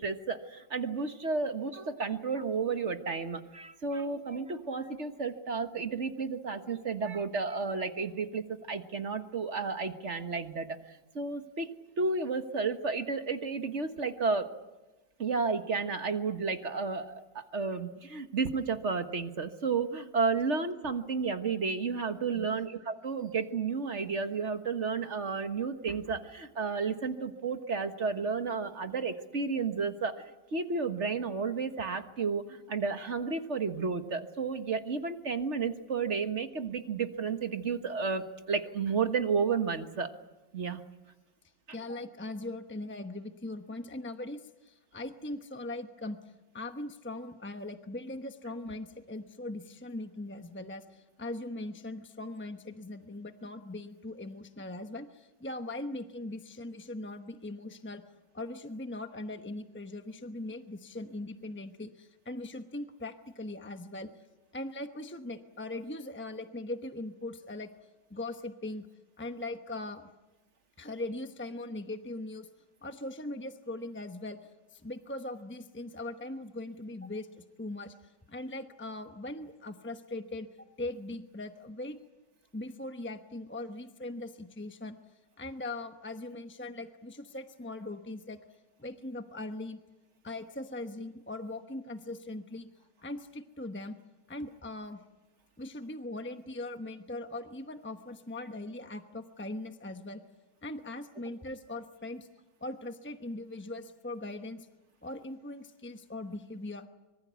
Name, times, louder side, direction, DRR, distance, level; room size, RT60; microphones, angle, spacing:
voice 1, 0.0-11.7 12.0-14.5 15.2-30.1 30.5-40.1 40.5-40.8, right 4 dB, 40° right, 8 dB, 1.5 m, -32 dB
voice 2, 41.7-46.2 46.5-58.0 58.3-64.1 64.5-67.7 68.1-68.9 69.2-70.1 70.8-72.5 72.8-80.5 80.8-82.0 82.5-85.0 85.4-88.4 88.8-89.8 90.2-92.7 93.0-94.0 94.3-95.0 95.6-100.2 100.6-102.3 102.6-104.7 105.0-106.9, left 2 dB, 10° left, 7 dB, 0.6 m, -40 dB
25.5 x 24.0 x 8.2 m, 1.1 s
omnidirectional pair, 2.0 m